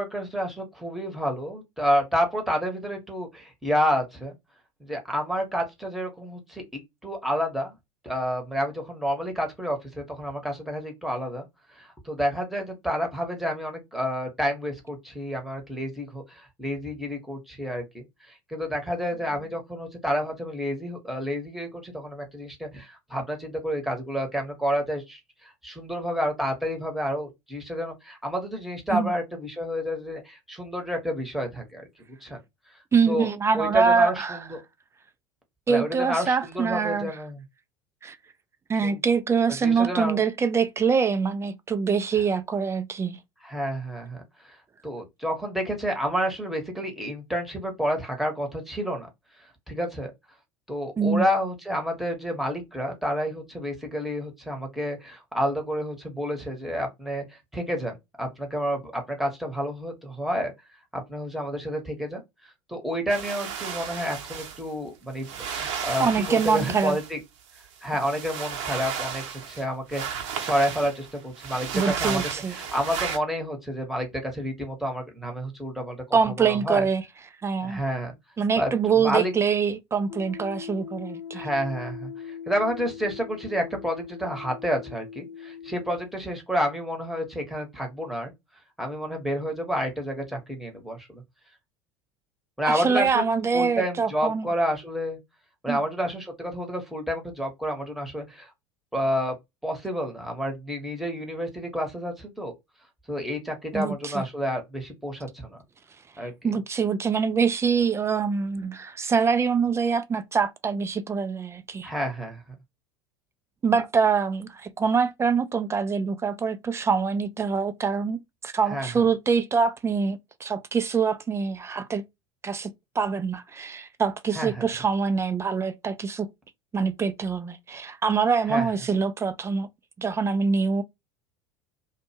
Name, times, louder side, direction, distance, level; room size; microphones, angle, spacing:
voice 1, 0.0-4.3 4.8-7.8 8.0-11.4 11.8-31.9 32.2-32.4 33.1-33.3 33.5-34.6 35.7-37.4 38.8-39.0 39.6-40.2 43.4-44.6 44.8-49.1 49.7-50.1 50.7-60.5 60.9-67.2 67.8-76.9 77.6-78.1 78.6-79.3 81.3-88.3 88.8-91.2 92.6-93.2 93.5-95.2 95.6-98.5 98.9-99.4 99.6-102.5 103.1-105.6 106.2-106.5 111.8-112.4 118.7-119.0 124.3-124.7 128.5-128.7, equal, ahead, 1.0 m, -29 dB
voice 2, 32.9-34.4 35.7-37.1 38.0-38.2 38.7-43.2 51.0-51.2 66.0-67.0 71.7-72.6 76.1-77.0 77.4-77.8 78.4-81.5 92.6-94.5 95.7-95.8 103.7-104.2 106.4-111.9 113.6-122.0 122.4-126.3 126.7-129.7 130.0-130.8, right 5 dB, 15° right, 0.4 m, -24 dB
sound 1, 63.1-64.6 65.2-67.1 67.5-69.6 69.9-73.2, right 7 dB, 55° right, 0.8 m, -34 dB
sound 2, 80.1-86.2, left 8 dB, 55° left, 0.5 m, -40 dB
2.5 x 2.2 x 2.7 m
figure-of-eight pair, 75°, 15 cm